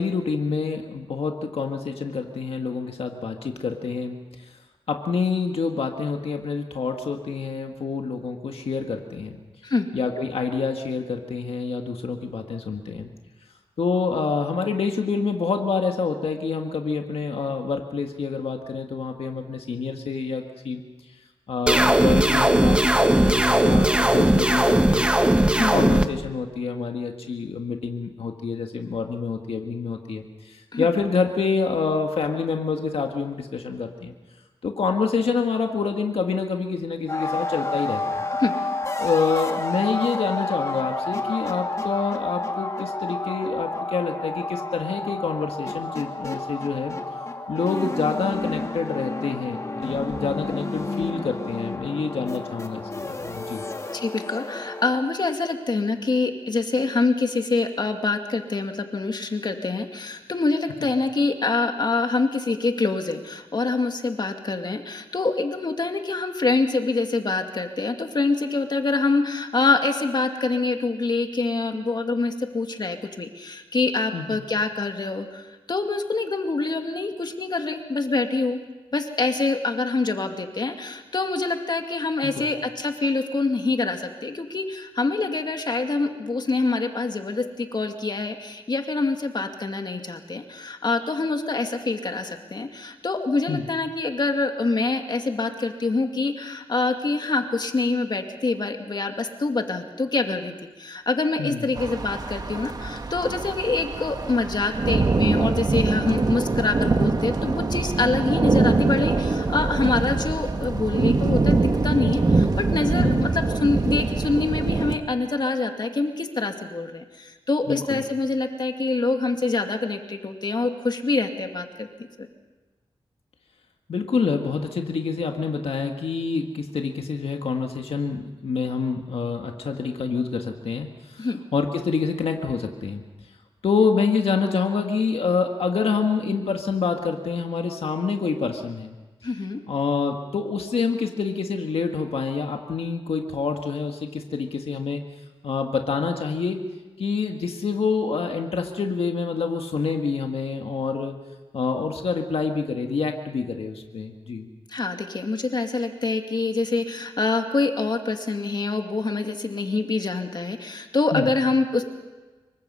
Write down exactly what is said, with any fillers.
Daily routine में बहुत conversation करते हैं, लोगों के साथ बातचीत करते हैं। अपनी जो बातें होती हैं, अपने जो थॉट्स होते हैं, वो लोगों को शेयर करते हैं हुँ, या कोई आइडियाज़ शेयर करते हैं या दूसरों की बातें सुनते हैं। तो अ, हमारे डे शेड्यूल में बहुत बार ऐसा होता है कि हम कभी अपने अ, वर्क प्लेस की अगर बात करें तो वहाँ पे हम अपने सीनियर से या किसी अ, मेंटर से बात करते हैं या कन्वर्सेशन होती है हमारी अच्छी मीटिंग होती है जैसे मॉर्निंग में होती है, इवनिंग में होती है हुँ, या फिर घर पे अ, फैमिली मेंबर्स के साथ भी हम डिस्कशन करते हैं। तो कन्वर्सेशन हमारा पूरा दिन कभी ना कभी किसी ना किसी के साथ चलता ही रहता है। हुँ। अ, मैं ये जानना चाहूँगा आपसे कि आपका आपको किस तरीके आपको क्या लगता है कि किस तरह के कन्वर्सेशन से से जो है लोग ज़्यादा कनेक्टेड रहते हैं या ज़्यादा कनेक्टेड फ़ील करते हैं? मैं ये जानना चाहूँगा इसके बारे में। जी। जी, बिल्कुल। अ, मुझे ऐसा लगता है ना कि जैसे हम किसी से अ, बात करते हैं मतलब कन्वर्सेशन करते हैं, तो मुझे लगता है ना कि अ अ, हम किसी के क्लोज़ हैं और हम उससे बात कर रहे हैं, तो एकदम होता है ना कि हम फ्रेंड से भी जैसे बात करते हैं, तो फ्रेंड से क्या होता है अगर हम अ, ऐसे बात करेंगे रूडली कि वो अगर मुझसे पूछ रहा है कुछ भी कि आप हुँ, हुँ। क्या कर रहे हो? तो मैं उसको ना एकदम रूडली जवाब नहीं, कुछ नहीं कर रही, बस बैठी हूँ। बस ऐसे अगर हम जवाब देते हैं तो मुझे लगता है कि हम बिल्कुल। ऐसे अच्छा फ़ील उसको नहीं करा सकते क्योंकि हमें लगेगा शायद हम वो उसने हमारे पास ज़बरदस्ती कॉल किया है या फिर हम उनसे बात करना नहीं चाहते हैं। अ, तो हम उसका ऐसा फ़ील करा सकते हैं। तो मुझे हुँ, लगता है ना कि अगर मैं ऐसे बात करती हूँ कि अ, कि हाँ, कुछ नहीं मैं बैठी थी ब यार बस तू बता तू क्या कर रही थी? अगर मैं इस तरीके से बात करती हूँ ना, तो जैसे कि एक मज़ाक टाइप में और जैसे हम मुस्कुरा कर बोलते हैं तो वो चीज़ अलग ही नज़र आती भले अ, हमारा जो अ, बोलने को होता है दिखता नहीं है बट नज़र मतलब सुन देख सुनने में भी हमें अ, नज़र आ जाता है कि हम किस तरह से बोल रहे हैं। तो इस तरह बिल्कुल। से मुझे लगता है कि लोग हमसे ज़्यादा कनेक्टेड होते हैं और खुश भी रहते हैं बात करते से। बिल्कुल, बहुत अच्छे तरीके से आपने बताया कि किस तरीके से जो है कन्वर्सेशन में हम अ, अच्छा तरीका यूज़ कर सकते हैं हुँ, और किस तरीके से कनेक्ट हो सकते हैं। तो मैं ये जानना चाहूँगा कि अ, अगर हम इन पर्सन बात करते हैं, हमारे सामने कोई पर्सन है हुँ, हुँ। अ, तो उससे हम किस तरीके से रिलेट हो पाएँ या अपनी कोई थॉट जो है उससे किस तरीके से हमें अ, बताना चाहिए कि जिससे वो अ, इंटरेस्टेड वे में मतलब वो सुने भी हमें और अ, और उसका रिप्लाई भी करे, रिएक्ट भी करे उस पे? जी। हाँ, देखिए मुझे तो ऐसा लगता है कि जैसे अ, कोई और पर्सन है और वो हमें जैसे नहीं भी जानता है, तो हुँ, अगर हम उस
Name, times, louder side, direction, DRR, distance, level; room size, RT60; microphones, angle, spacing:
voice 1, 0.0-4.2 4.9-9.4 9.9-13.1 13.8-20.8 21.5-25.1 25.7-34.1 34.6-38.2 39.0-47.0 47.5-53.6 74.1-74.4 82.2-82.5 93.5-93.7 101.4-101.8 113.0-113.3 117.7-118.0 123.9-133.0 133.6-139.0 139.7-145.0 145.4-146.6 147.0-151.1 151.5-154.5 161.1-161.3, left 5 dB, 90° left, 4 dB, 1.8 m, -27 dB
sound 1, 21.7-26.1, right 1 dB, 10° right, 1.5 m, -18 dB
voice 2, 25.5-25.9 30.7-30.9 38.4-38.5 53.9-78.6 78.9-100.5 100.8-121.9 131.2-131.4 139.2-139.6 154.7-161.8, left 3 dB, 50° left, 5 dB, 2.4 m, -25 dB
sound 2, 37.1-54.9, left 2 dB, 30° left, 2.6 m, -30 dB
sound 3, 101.8-115.0, right 3 dB, 40° right, 1.7 m, -23 dB
27.0 x 23.5 x 5.5 m, 1.3 s
wide cardioid pair, 90°, 10 cm